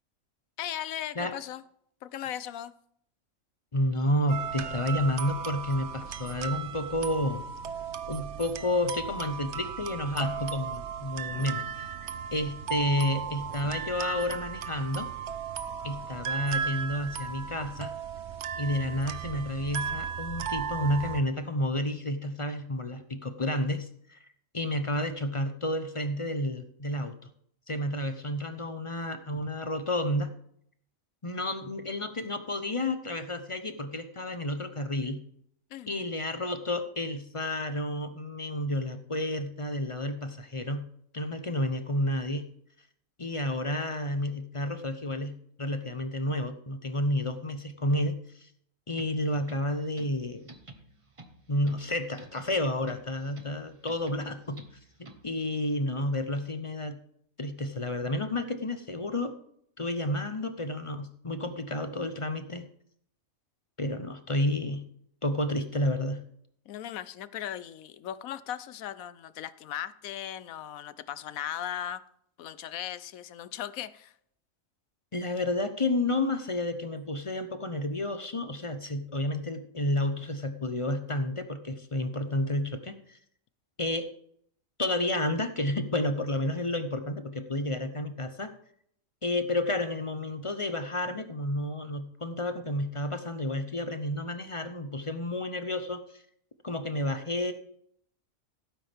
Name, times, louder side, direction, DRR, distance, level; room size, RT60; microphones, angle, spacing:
voice 1, 0.6-1.6 2.0-2.7 35.7-35.9 66.7-72.0 72.4-74.1, left 11 dB, 90° left, 15 dB, 1.1 m, -37 dB
voice 2, 3.7-7.4 8.1-11.9 12.3-15.1 15.8-17.9 18.6-24.2 24.5-27.2 27.7-30.3 31.2-35.2 35.9-40.9 41.1-42.5 43.2-48.5 48.9-50.5 51.5-54.6 55.2-57.0 57.4-59.3 59.8-62.7 63.8-64.9 65.2-66.2 75.1-83.2 83.8-84.1 84.8-88.5 89.2-96.2 96.6-97.5, left 1 dB, 30° left, 9 dB, 0.7 m, -31 dB
sound 1, 4.3-21.2, right 7 dB, 60° right, 0.9 m, -36 dB
sound 2, 48.9-55.5, right 2 dB, 25° right, 1.0 m, -52 dB
16.0 x 9.2 x 3.5 m, 0.68 s
omnidirectional pair, 1.4 m